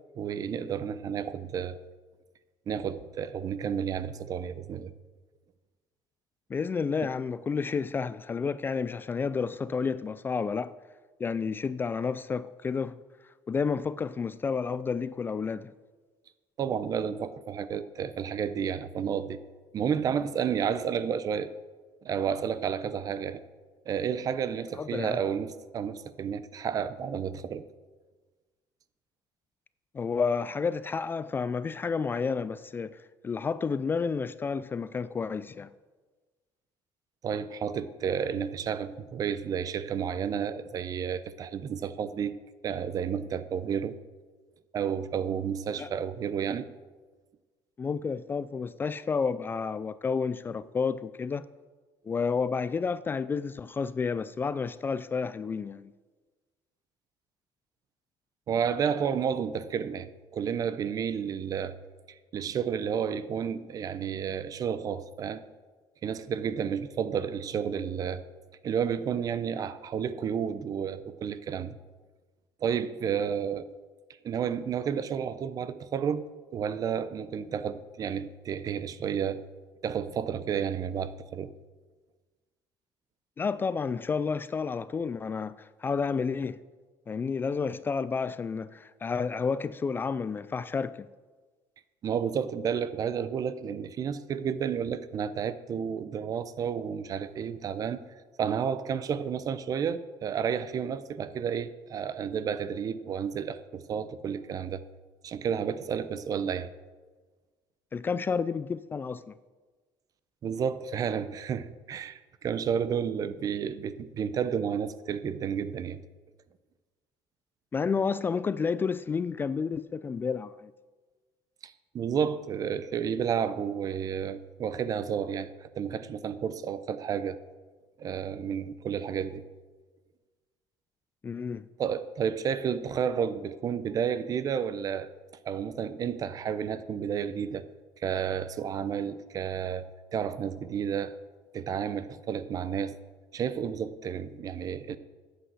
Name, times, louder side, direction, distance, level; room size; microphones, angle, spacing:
voice 1, 0.2-1.8 2.7-4.9 7.0-7.1 16.6-19.4 19.7-21.5 22.0-23.4 23.9-27.6 37.2-42.3 42.6-44.0 44.7-46.7 58.5-61.8 62.1-65.4 66.0-68.2 68.6-71.8 72.6-73.7 74.2-79.4 79.8-81.5 92.0-98.0 98.4-104.8 105.2-106.7 110.4-116.0 121.6-127.4 128.0-129.4 131.8-135.1 135.4-137.6 138.0-139.9 140.1-141.1 141.5-143.0 143.3-145.0, right 7 dB, 40° right, 0.7 m, -31 dB
voice 2, 6.5-10.7 11.2-13.0 13.5-15.7 24.8-25.2 29.9-33.0 33.2-35.7 45.8-45.9 47.8-51.4 52.1-55.9 83.4-86.6 87.1-91.1 107.9-109.3 117.7-120.7 131.2-131.6, left 5 dB, 20° left, 0.3 m, -30 dB
10.0 x 8.1 x 7.7 m
cardioid pair, 125°, 9 cm